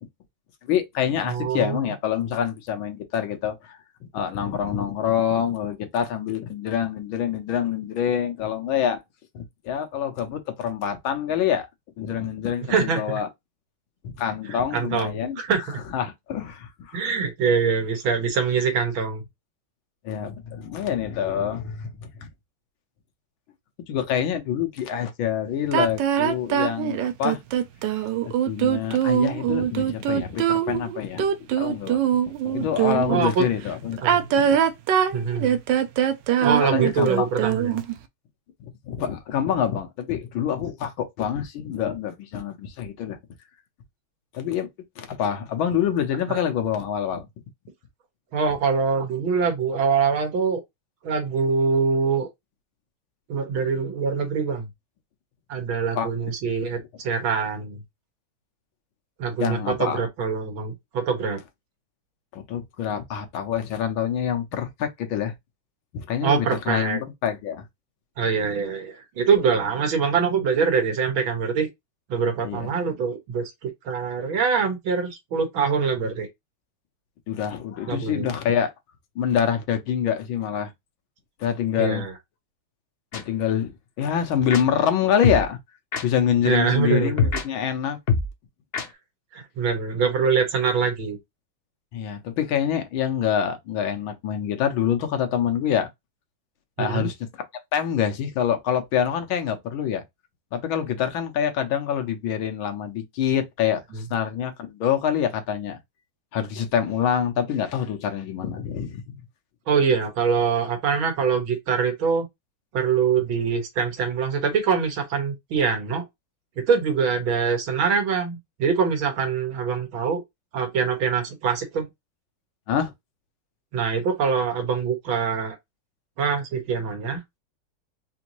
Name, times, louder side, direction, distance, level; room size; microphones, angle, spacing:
voice 1, 0.7-3.8 4.1-9.0 9.4-11.7 12.0-13.3 14.0-15.4 15.9-17.1 20.1-22.1 23.9-27.4 28.3-31.3 31.6-32.0 32.4-34.6 36.4-37.3 38.6-43.2 44.3-44.7 45.0-47.3 56.0-56.1 59.4-60.1 62.3-65.3 65.9-67.6 72.4-72.7 77.3-78.7 79.2-80.7 81.4-82.1 83.1-85.6 86.0-88.0 91.9-95.9 96.8-100.0 100.5-105.8 106.3-109.2 122.7-122.9, left 9 dB, 85° left, 1.8 m, -26 dB
voice 2, 1.3-1.8 12.7-13.2 14.5-15.8 16.9-19.2 33.1-33.4 34.0-34.3 35.1-35.6 36.4-37.8 46.3-46.4 48.3-50.6 51.0-52.3 53.3-54.7 55.5-57.8 59.2-61.4 66.2-67.0 68.2-71.7 72.1-76.3 77.9-78.3 81.8-82.1 86.4-87.3 89.3-91.2 96.8-97.1 103.9-104.0 109.7-112.3 112.7-116.0 116.6-120.2 120.5-121.9 123.7-125.6 126.2-127.4, right 6 dB, 90° right, 2.2 m, -24 dB
sound 1, 25.7-33.2 33.9-38.0, right 9 dB, 75° right, 1.3 m, -22 dB
sound 2, 83.1-83.2 84.5-84.6 85.2-85.5 85.9-86.0 87.2-87.4 88.1-88.3 88.7-88.8, left 4 dB, 50° left, 0.7 m, -23 dB
5.0 x 2.6 x 2.9 m
omnidirectional pair, 2.1 m